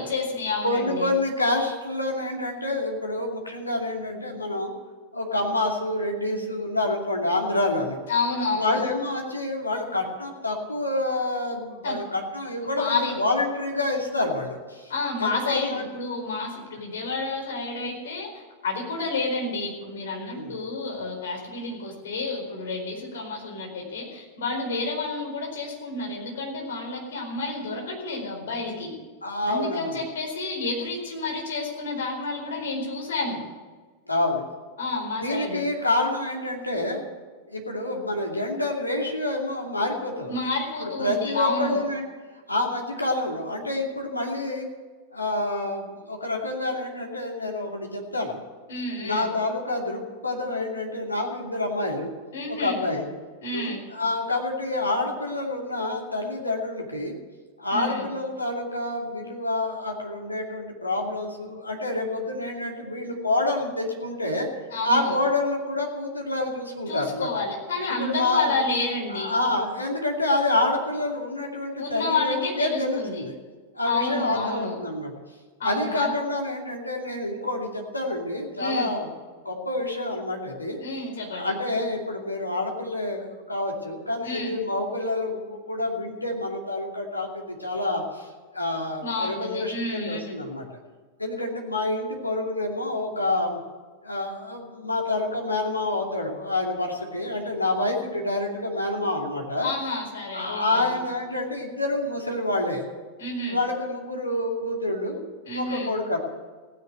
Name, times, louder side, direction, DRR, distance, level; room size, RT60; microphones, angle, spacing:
voice 1, 0.0-1.1 8.1-8.8 11.8-12.0 12.6-13.1 14.9-29.0 29.5-33.4 34.8-35.6 40.3-41.8 48.7-49.3 52.3-52.8 53.4-53.8 57.7-58.1 64.7-65.1 66.9-69.4 71.8-73.2 73.8-74.8 75.6-76.1 78.6-78.9 80.8-81.5 84.2-84.5 89.0-90.3 99.6-101.0 103.2-103.6 105.4-105.9, left 3 dB, 65° left, 1 dB, 4.5 m, -30 dB
voice 2, 0.6-4.7 5.1-8.0 8.5-14.9 15.2-15.9 20.3-20.6 29.2-30.0 34.1-34.4 35.2-37.0 37.5-40.3 40.8-42.0 42.5-44.7 45.1-48.4 49.0-52.1 52.6-53.1 53.5-57.2 57.6-64.5 64.8-67.3 68.0-68.5 69.1-73.3 73.7-75.1 75.6-79.1 79.4-80.8 81.3-90.6 91.2-93.6 94.0-99.7 100.3-102.8 103.5-105.2 105.5-106.2, left 2 dB, 85° left, 0 dB, 2.6 m, -27 dB
16.0 x 9.9 x 8.0 m, 1.4 s
figure-of-eight pair, 90°, 0 cm